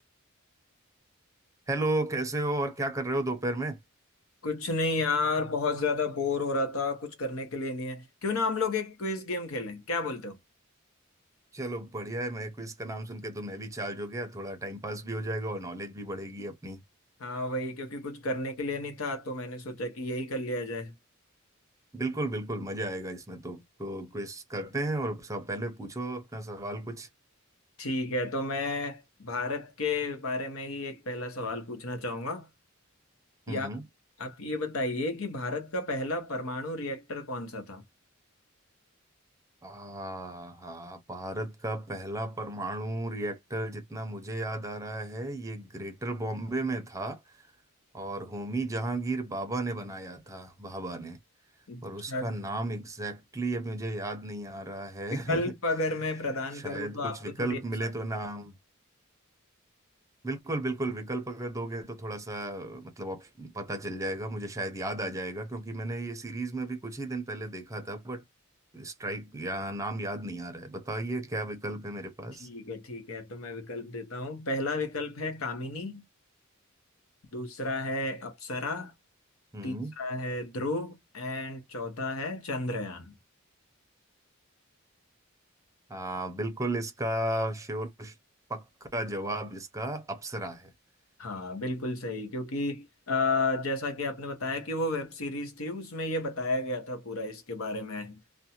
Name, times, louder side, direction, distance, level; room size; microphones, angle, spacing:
voice 1, 1.7-3.8 11.5-16.8 21.9-27.1 33.5-33.9 39.6-47.5 47.9-51.2 51.8-55.5 56.5-58.5 60.2-68.2 68.7-72.5 79.5-79.9 85.9-88.2 88.5-88.7 88.9-90.7, right 1 dB, 15° right, 0.6 m, -34 dB
voice 2, 4.4-10.4 17.2-20.9 27.8-32.5 33.5-33.7 34.2-37.8 51.7-52.3 55.1-57.9 72.4-76.0 77.3-78.9 79.6-83.1 91.2-98.2, left 2 dB, 75° left, 0.8 m, -32 dB
2.5 x 2.1 x 2.8 m
head